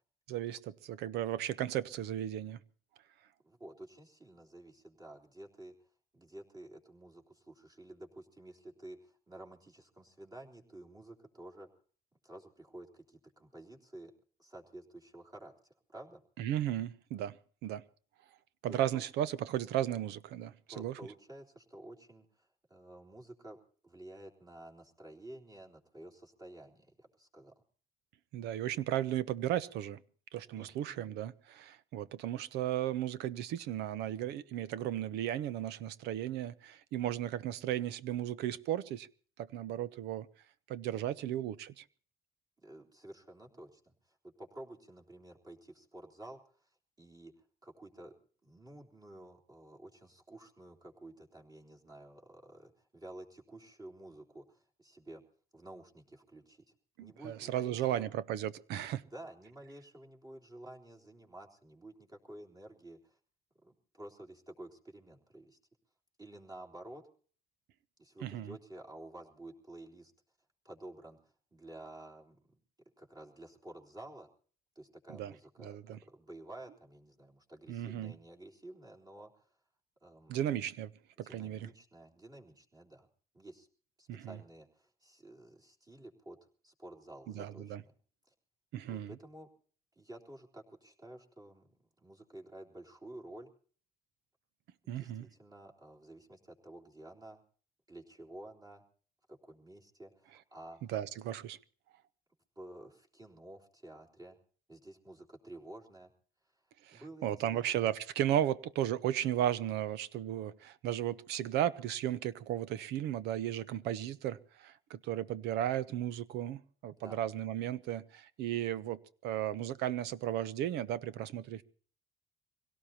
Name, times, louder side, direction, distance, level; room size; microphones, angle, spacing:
voice 1, 0.3-2.6 16.4-17.4 17.6-17.8 18.6-20.9 28.3-30.0 30.3-39.1 39.4-40.3 40.7-41.8 57.0-59.0 68.2-68.6 75.2-75.3 75.6-76.0 77.7-78.1 80.3-80.9 81.2-81.7 84.1-84.4 87.3-87.8 88.7-89.1 94.9-95.3 100.9-101.6 106.9-121.6, right 11 dB, 85° right, 0.8 m, -35 dB
voice 2, 3.4-5.7 6.1-11.7 12.2-14.1 14.4-16.2 18.7-19.0 20.7-23.6 23.8-27.5 30.6-31.1 42.6-46.7 47.0-47.3 47.6-48.1 48.4-55.2 55.5-56.7 57.0-58.1 59.0-63.2 63.6-65.6 66.2-67.0 68.0-70.1 70.6-72.4 73.0-74.3 74.8-79.6 80.0-80.4 81.2-83.1 83.3-83.7 84.0-86.4 86.6-87.9 88.9-89.5 90.0-93.5 95.0-97.4 97.9-98.8 99.3-100.8 102.6-104.4 104.7-106.1 106.9-107.9 117.0-117.2, right 1 dB, 25° right, 3.6 m, -51 dB
25.0 x 17.5 x 2.9 m
cardioid pair, 110°, 17 cm